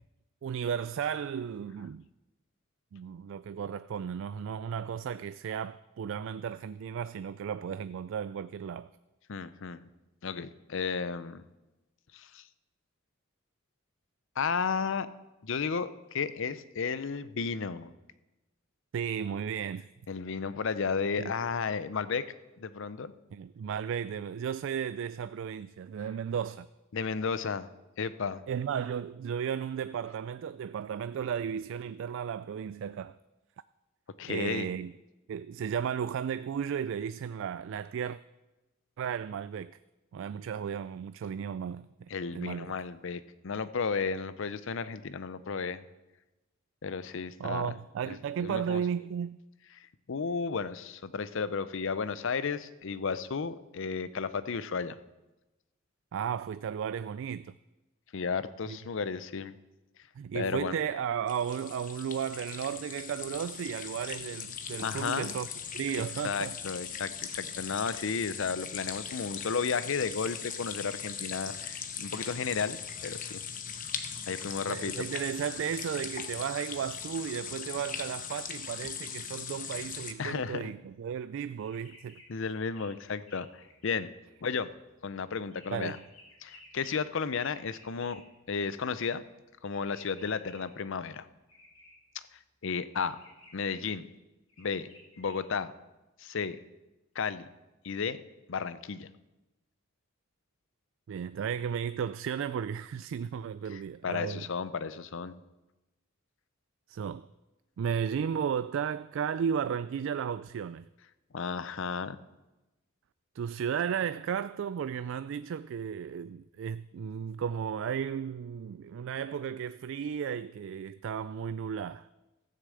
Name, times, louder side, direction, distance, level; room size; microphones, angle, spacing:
voice 1, 0.4-2.1 2.9-8.9 18.9-19.9 21.2-21.3 23.3-26.7 28.5-33.2 34.3-34.9 35.3-38.2 39.0-39.8 40.1-41.9 42.3-42.7 47.4-49.4 56.1-57.5 58.7-58.8 60.2-65.5 65.7-66.6 74.7-82.2 85.7-86.0 101.1-104.5 106.9-107.3 107.8-110.9 113.3-122.1, right 8 dB, 65° right, 0.3 m, -34 dB
voice 2, 9.3-9.9 10.2-11.4 12.1-12.4 14.4-15.1 15.4-17.9 20.1-22.2 22.6-23.1 26.9-27.7 28.0-28.4 34.2-34.7 42.1-45.8 46.8-47.7 48.1-48.8 49.8-55.0 58.1-59.5 60.3-60.8 64.8-65.3 66.0-72.8 73.0-73.4 74.3-75.1 80.2-80.8 82.3-84.1 84.4-84.7 85.0-86.0 86.4-88.2 88.5-89.2 89.6-91.3 92.3-93.2 93.5-94.0 94.6-94.9 95.2-95.7 96.2-96.6 97.2-97.5 97.8-98.2 98.5-99.1 103.7-105.4 111.3-112.2, left 5 dB, 65° left, 0.6 m, -33 dB
sound 1, 61.3-80.1, left 7 dB, 40° left, 1.0 m, -40 dB
sound 2, 81.5-82.3 82.5-83.9 84.3-88.2 89.6-90.6 91.5-91.9 92.9-93.8 94.5-95.3, left 2 dB, 80° left, 3.6 m, -55 dB
14.5 x 6.7 x 7.6 m
head